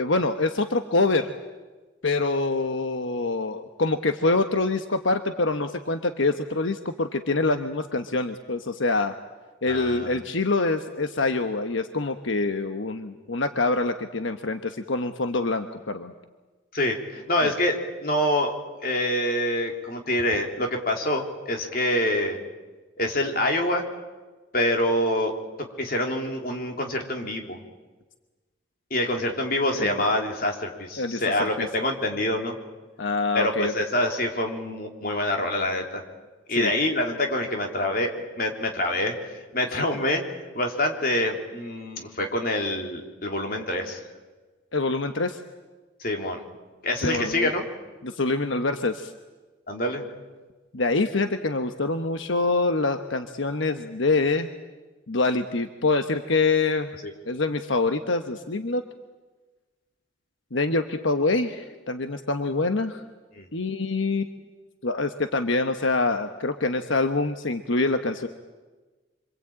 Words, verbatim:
Bueno, es otro cover, pero como que fue otro disco aparte, pero no se cuenta que es otro disco porque tiene las mismas canciones, pues, o sea, el, el Ah, chilo es, es Iowa y es como que un- una cabra la que tiene enfrente, así con un fondo blanco, perdón. sí. No, es que no, eh, ¿cómo te diré? Lo que pasó es que es el Iowa, pero to- hicieron un, un concierto en vivo. Y el concierto en vivo se Ok, llamaba Disaster Piece, el se- a Disaster lo que Piece. tengo entendido, ¿no? Ah, Pero ok, pues ok. esa sí fue mu- muy buena rola, la neta. Y de ahí, Sí. la neta, con el que me trabé, me, me trabé, me traumé bastante, mm, fue con el, el volumen tres. El volumen tres. Simón. Ese es el que Simón, sigue, ¿no? de, de Subliminal Verses. Ándale. De ahí, fíjate que me gustaron mucho las canciones de Duality. Puedo decir que Así. es de mis favoritas de Slipknot. Danger Keep Away también está muy buena. Mm. Y es que también, o sea, creo que en ese álbum se incluye la canción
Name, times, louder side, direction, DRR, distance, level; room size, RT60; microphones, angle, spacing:
voice 1, 0.0-1.3 2.0-9.1 9.6-16.1 17.4-17.5 29.8-30.0 31.0-31.7 33.0-33.7 36.5-36.7 44.7-45.4 47.0-47.5 48.0-49.1 50.7-54.5 55.1-56.9 57.3-58.8 60.5-63.0 63.5-64.4 64.8-68.3, left 3 dB, 80° left, 7 dB, 1.1 m, -25 dB
voice 2, 9.7-10.2 16.7-18.5 18.8-22.4 23.0-23.9 24.5-27.6 28.9-32.6 33.3-36.0 36.5-38.1 38.4-39.1 39.5-40.2 40.5-44.0 46.0-46.4 46.8-47.6 49.7-50.0 57.0-57.1 63.4-63.5, left 1 dB, 45° left, 2 dB, 3.4 m, -26 dB
26.5 x 25.5 x 8.8 m, 1.3 s
head